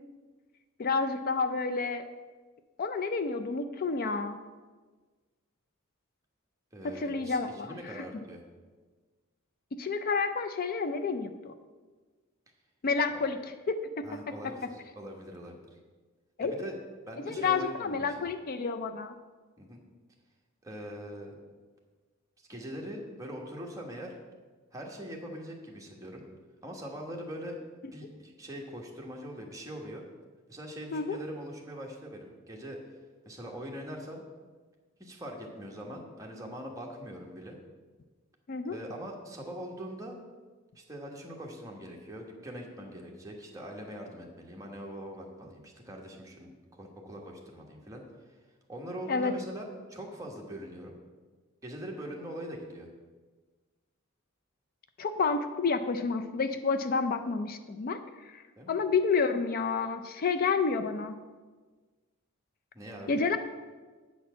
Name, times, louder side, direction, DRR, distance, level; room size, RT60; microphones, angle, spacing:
voice 1, 0.8-2.0 2.8-4.4 6.8-8.0 9.8-11.5 12.8-13.4 13.7-13.8 16.4-16.6 17.3-19.1 30.9-31.2 38.5-38.8 49.1-49.3 55.0-58.0 58.3-58.4 58.7-61.1 63.1-63.4, left 4 dB, 45° left, 9 dB, 0.4 m, -29 dB
voice 2, 6.7-8.4 13.1-13.3 14.0-15.5 16.4-16.8 17.1-18.1 19.6-19.8 20.6-21.3 22.5-24.1 24.7-26.2 26.6-27.6 27.9-30.0 30.5-32.8 33.2-34.2 35.0-37.6 38.6-40.2 40.7-48.0 48.7-51.0 51.6-52.9 58.6-58.7 62.7-63.2, equal, 15° right, -1 dB, 1.2 m, -42 dB
8.3 x 4.3 x 6.8 m, 1.4 s
head